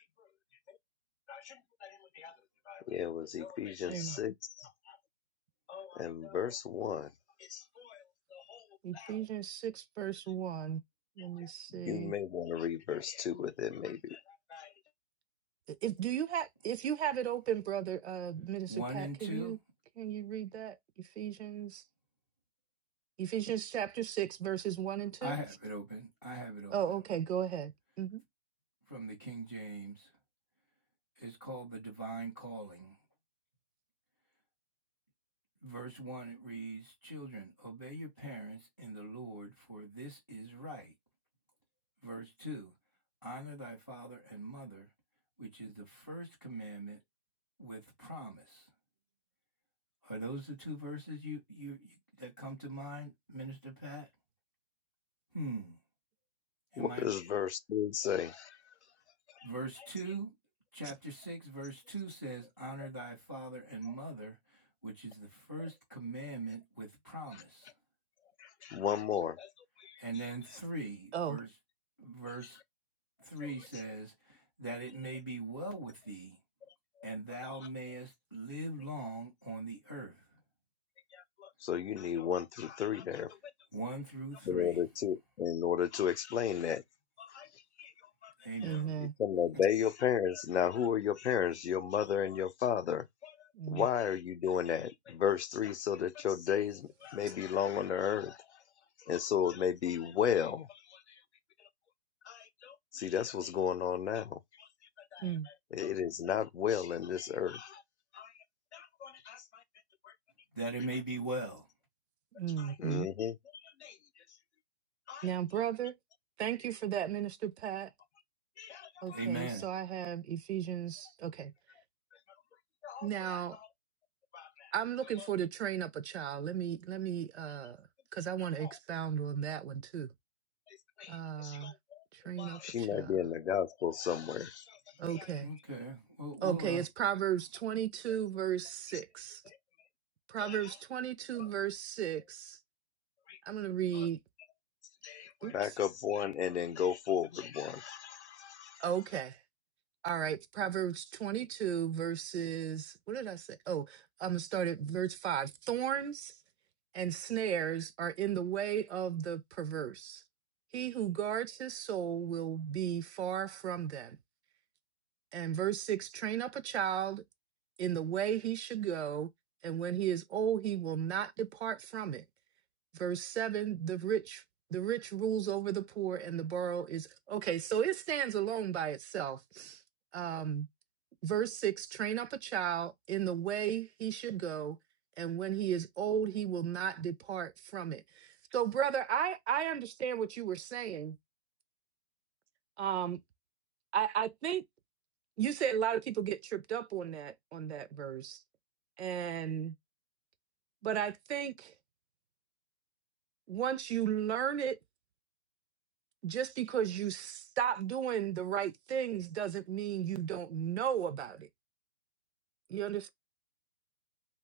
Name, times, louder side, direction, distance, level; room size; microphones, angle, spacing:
voice 1, 1.3-2.4 2.7-5.0 5.7-7.1 7.4-8.7 8.9-9.2 11.2-14.7 56.7-58.6 59.4-59.5 67.3-67.4 68.4-70.0 73.4-73.8 77.4-77.6 81.1-83.4 84.4-86.8 87.2-88.3 88.6-98.6 99.0-101.2 101.6-101.7 102.2-104.7 105.0-107.8 108.1-108.4 108.7-109.6 110.0-110.1 112.6-114.2 115.1-115.3 118.6-119.2 122.8-123.6 124.3-124.7 125.2-125.3 128.4-128.7 130.7-132.0 132.4-134.8 135.1-135.3 138.9-139.0 139.5-139.6 140.4-140.7 141.4-141.5 143.3-143.4 143.9-144.1 145.0-148.8, left 8 dB, 75° left, 0.6 m, -35 dB
voice 2, 8.8-10.8 11.2-12.1 15.8-19.6 20.0-20.8 21.2-21.8 23.2-25.4 26.7-27.7 28.0-28.2 71.1-71.4 88.6-89.1 93.5-93.8 105.2-105.5 112.3-113.1 115.2-116.0 116.4-117.9 119.0-121.5 123.0-123.6 124.7-127.8 128.1-130.1 131.1-131.7 132.1-133.1 135.0-135.5 136.4-139.4 140.3-142.6 143.4-144.2 145.4-145.5 148.8-149.4 150.0-156.4 156.9-160.2 160.7-164.2 165.3-167.2 167.8-169.3 169.6-172.2 172.9-174.4 174.7-179.8 180.1-180.7 181.2-184.8 185.2-191.2 192.8-193.2 193.9-194.6 195.4-198.4 199.0-199.7 200.8-201.7 203.5-204.8 206.2-211.5 212.7-213.1, right 9 dB, 75° right, 0.5 m, -35 dB
voice 3, 18.7-19.6 25.2-27.0 28.9-30.1 31.2-33.0 35.6-40.9 42.0-42.7 43.2-44.9 45.4-47.0 47.6-48.7 50.0-54.1 55.3-55.8 56.7-57.1 59.4-60.3 60.7-67.7 70.0-71.5 72.0-72.6 73.2-76.4 77.0-80.4 83.7-84.8 88.4-89.0 110.5-111.7 119.1-119.6 135.3-136.9, right 2 dB, 20° left, 0.4 m, -42 dB
2.8 x 2.3 x 3.4 m
hypercardioid pair, 170°, 34 cm